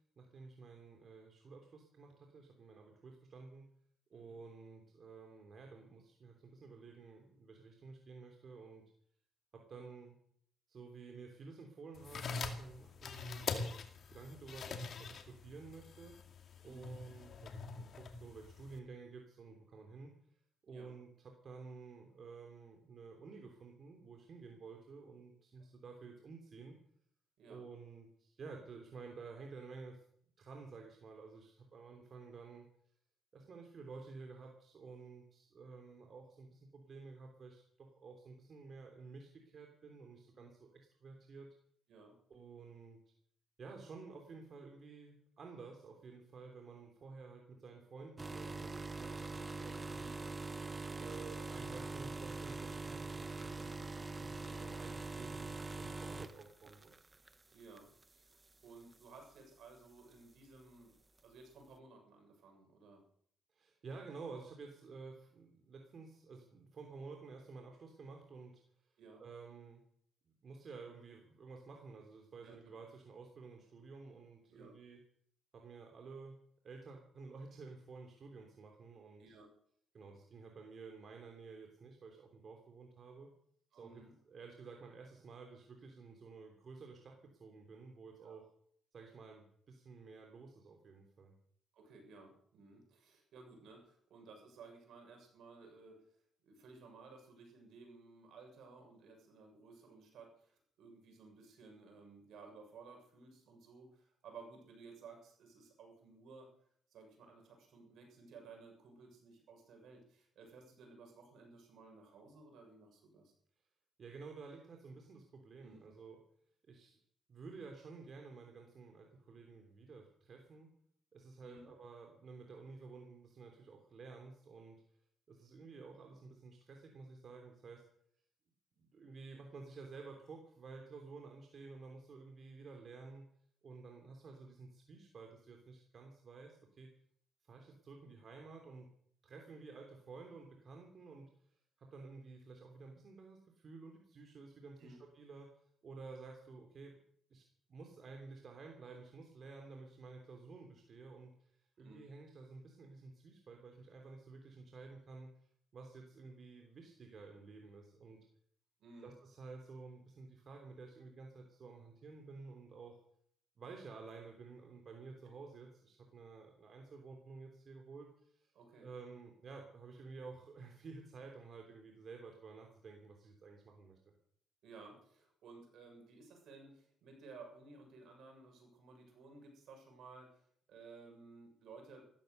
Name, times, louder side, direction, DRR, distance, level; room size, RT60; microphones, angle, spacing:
voice 1, 0.2-3.7 4.1-8.8 9.5-10.1 10.7-13.4 13.8-16.1 16.6-20.1 20.6-26.8 27.4-30.0 30.4-32.7 33.3-41.5 42.3-43.0 43.6-50.2 51.0-57.0 63.5-68.5 68.8-68.9 69.2-69.8 70.2-75.0 75.5-76.4 76.6-79.2 79.9-83.3 83.7-88.5 88.9-91.4 114.0-116.2 116.7-117.0 117.3-120.7 121.1-124.8 125.3-127.8 128.8-133.2 133.6-136.9 137.5-138.9 139.2-141.3 141.8-145.5 145.8-146.9 147.3-147.4 147.7-155.3 155.7-158.2 159.0-163.0 163.6-168.5 168.8-174.1, right 4 dB, 50° right, 2 dB, 3.2 m, -52 dB
sound 1, 12.0-18.8, left 4 dB, 55° left, 2.3 m, -44 dB
sound 2, 48.2-57.3 57.8-58.0 58.9-59.0, right 3 dB, 25° right, 1.1 m, -43 dB
voice 2, 50.9-51.2 54.5-54.7 57.5-60.9 61.2-63.0 69.0-69.2 72.4-72.6 74.5-74.8 79.2-79.5 83.7-84.1 88.2-88.4 91.7-96.0 96.4-106.5 106.9-113.3 115.6-115.8 121.4-121.7 144.8-145.0 151.8-152.1 158.8-159.1 168.5-168.9 174.6-180.4 180.7-182.0, right 4 dB, 75° right, 2 dB, 7.2 m, -57 dB
15.5 x 13.5 x 6.7 m, 0.64 s
cardioid pair, 90°, 0 cm